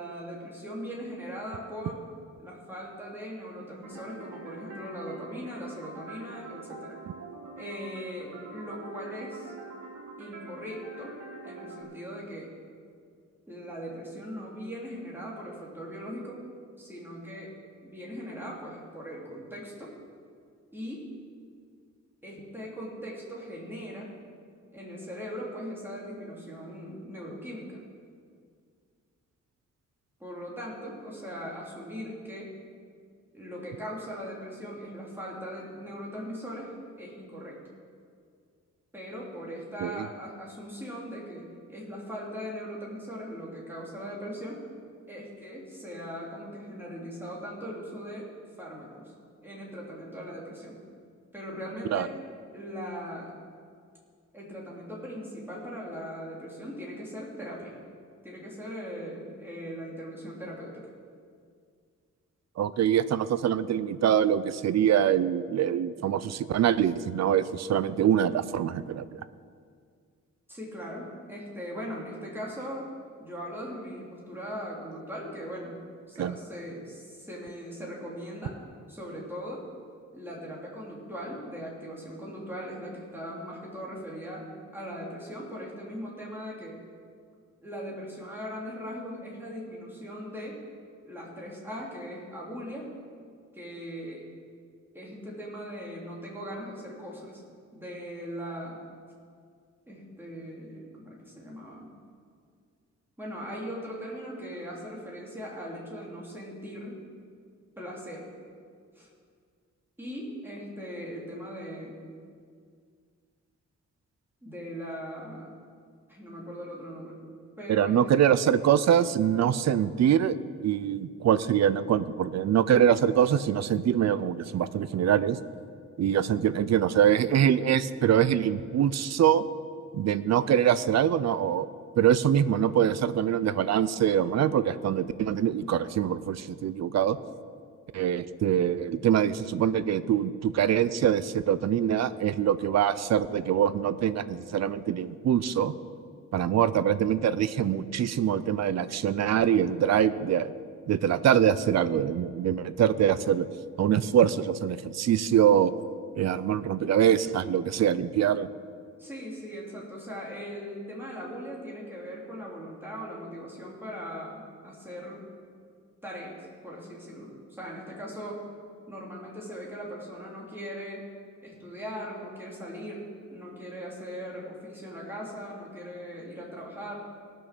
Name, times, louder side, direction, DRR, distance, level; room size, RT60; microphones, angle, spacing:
voice 1, 0.0-2.0 2.4-6.9 7.6-9.5 10.2-11.2 11.4-12.5 13.5-16.4 16.8-17.5 17.8-19.9 20.7-21.1 22.2-24.1 24.7-27.7 30.2-32.5 33.3-37.6 38.9-44.6 45.1-48.3 48.6-49.1 49.4-50.8 51.3-52.1 52.5-53.3 54.3-57.8 58.2-60.8 70.5-72.9 73.2-75.8 76.1-78.5 78.9-79.6 80.1-84.5 84.7-86.8 87.6-90.6 91.0-92.9 93.5-94.3 94.9-97.4 97.7-98.8 99.9-101.9 103.2-107.0 107.8-108.3 108.9-109.1 110.0-112.0 114.4-115.6 116.1-117.2 117.6-118.1 159.0-165.2 166.0-166.4 166.6-167.3 167.6-168.5 168.9-171.0 171.4-177.1, equal, 5° right, -5 dB, 3.2 m, -39 dB
sound 1, 3.8-11.8, right 3 dB, 80° right, 2.4 m, -45 dB
voice 2, 62.6-69.2 76.2-76.4 117.7-120.4 120.6-125.4 126.0-129.5 129.9-131.7 132.0-137.2 137.9-145.7 146.3-150.5 150.9-153.5 153.8-155.7 156.2-158.5, right 9 dB, 65° right, 15 dB, 0.5 m, -24 dB
18.5 x 6.4 x 6.1 m, 2.1 s
wide cardioid pair, 110°, 29 cm